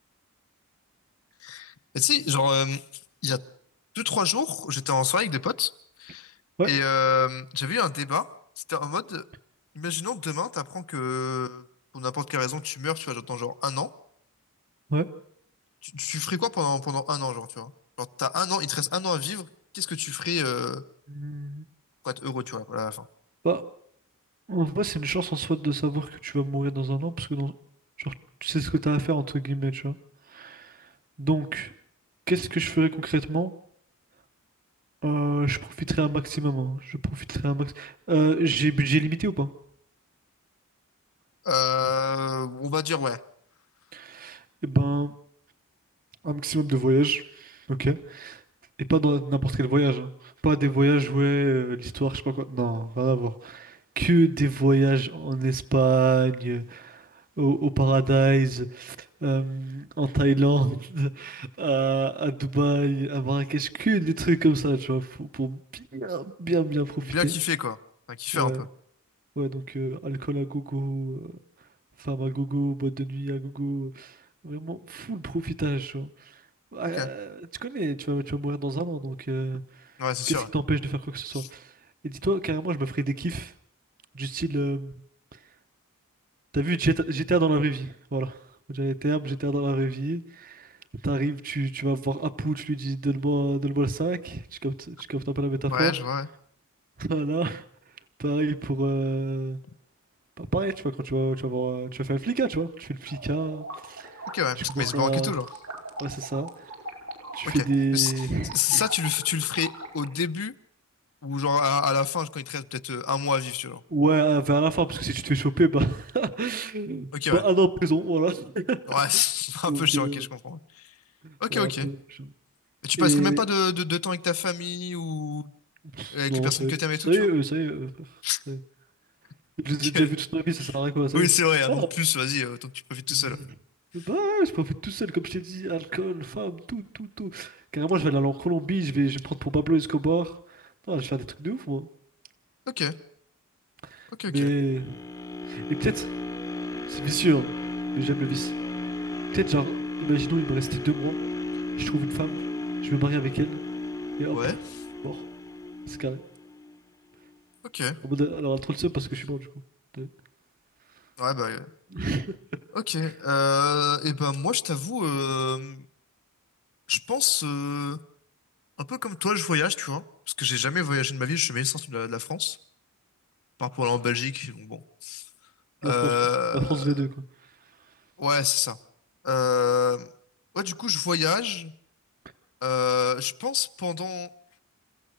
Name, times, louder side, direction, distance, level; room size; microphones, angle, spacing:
voice 1, 1.4-2.8 3.2-3.4 3.9-5.7 6.0-6.3 6.6-8.3 8.7-9.2 9.7-11.6 11.9-13.9 15.8-17.7 18.0-19.5 19.7-20.8 22.0-23.1 41.4-43.2 67.0-67.8 68.1-68.7 76.9-77.1 80.0-80.5 81.3-81.5 95.7-96.3 104.3-105.5 107.5-107.7 107.9-108.3 108.5-110.5 111.2-113.8 117.1-117.4 118.9-120.6 121.4-121.9 122.8-125.5 126.1-127.3 128.2-128.4 129.8-130.1 130.6-130.7 131.1-133.4 133.9-134.1 142.8-142.9 144.2-144.5 154.3-154.6 157.7-158.0 161.2-161.7 162.7-165.9 166.9-168.0 168.8-170.0 170.4-172.6 173.6-175.2 175.8-176.9 178.2-178.8 179.2-180.1 180.5-181.7 182.6-184.3, left 6 dB, 75° left, 0.8 m, -27 dB
voice 2, 21.1-21.6 23.4-23.6 24.5-27.5 28.0-28.1 28.4-30.0 30.3-30.7 31.2-31.7 32.3-33.5 35.0-39.5 43.9-45.1 46.2-48.4 48.9-57.1 57.4-67.3 68.3-68.6 69.4-71.3 72.0-74.1 74.4-76.1 76.7-79.6 80.3-81.7 82.0-83.5 84.1-84.9 86.5-88.4 88.7-90.7 91.0-95.9 97.0-97.6 98.2-99.6 100.4-104.1 104.7-105.3 106.0-106.5 107.3-108.8 113.9-118.8 119.7-120.2 121.2-122.3 123.0-123.4 125.9-126.7 127.1-127.9 128.5-128.6 129.6-131.3 131.8-131.9 133.1-133.4 133.9-141.9 143.9-145.0 145.5-146.1 146.9-147.5 147.9-148.5 149.3-151.1 151.8-152.4 152.8-153.6 154.2-154.6 155.0-155.2 155.9-156.2 158.0-159.5 159.9-160.1 161.9-162.4 175.8-176.1 176.5-177.1, right 2 dB, 40° right, 1.0 m, -26 dB
sound 1, 103.1-110.1, right 2 dB, 85° right, 4.5 m, -40 dB
sound 2, 144.7-156.8 157.3-157.4, left 2 dB, 15° left, 0.8 m, -33 dB
28.5 x 15.5 x 6.6 m
head